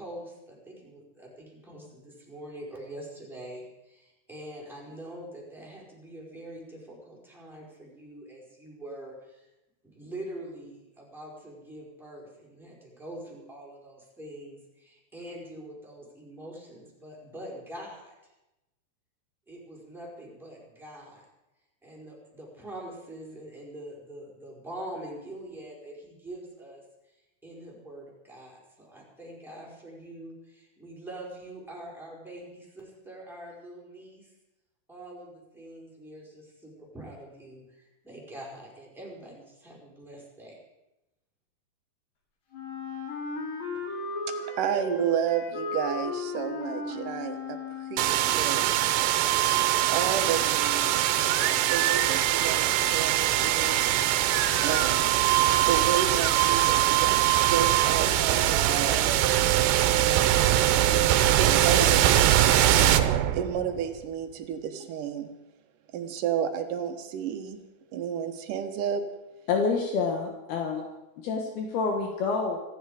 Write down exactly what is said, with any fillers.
post, I think he was, I think he posted this morning or yesterday, and I know that that had to be a very difficult time for you as you were literally about to give birth, and you had to go through all of those things and deal with those emotions. But but God, it was nothing but God. And the, the promises and, and the, the, the balm in Gilead that he gives us in the word of God. So I thank God for you. We love you, our, our baby sister, our little niece, all of the things. We are just super proud of you. Thank God. And everybody just have a blessed day. I love you guys so much, and I appreciate all of you. The way that you it motivates me to do the same. And so I don't see anyone's hands up. Alicia, um, just before we go,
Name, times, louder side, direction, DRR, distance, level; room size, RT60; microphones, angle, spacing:
voice 1, 0.0-9.4 9.8-18.1 19.5-21.2 21.8-26.8 27.4-34.3 34.9-40.6, right 1 dB, ahead, -4 dB, 4.4 m, -44 dB
Wind instrument woodwind instrument, 42.5-48.3, left 3 dB, 50° left, 3.4 m, -35 dB
voice 2, 44.3-49.1 49.8-50.9 51.5-54.1 54.6-55.1 55.6-59.5 60.0-60.6 61.4-62.6 63.3-65.3 65.9-67.6 67.9-69.0, right 8 dB, 65° right, 6 dB, 2.3 m, -32 dB
sound 1, 48.0-63.8, right 13 dB, 85° right, 2.9 m, -22 dB
voice 3, 69.5-70.8 71.2-72.6, left 4 dB, 70° left, 2 dB, 3.3 m, -28 dB
25.5 x 10.5 x 5.0 m, 0.95 s
omnidirectional pair, 4.8 m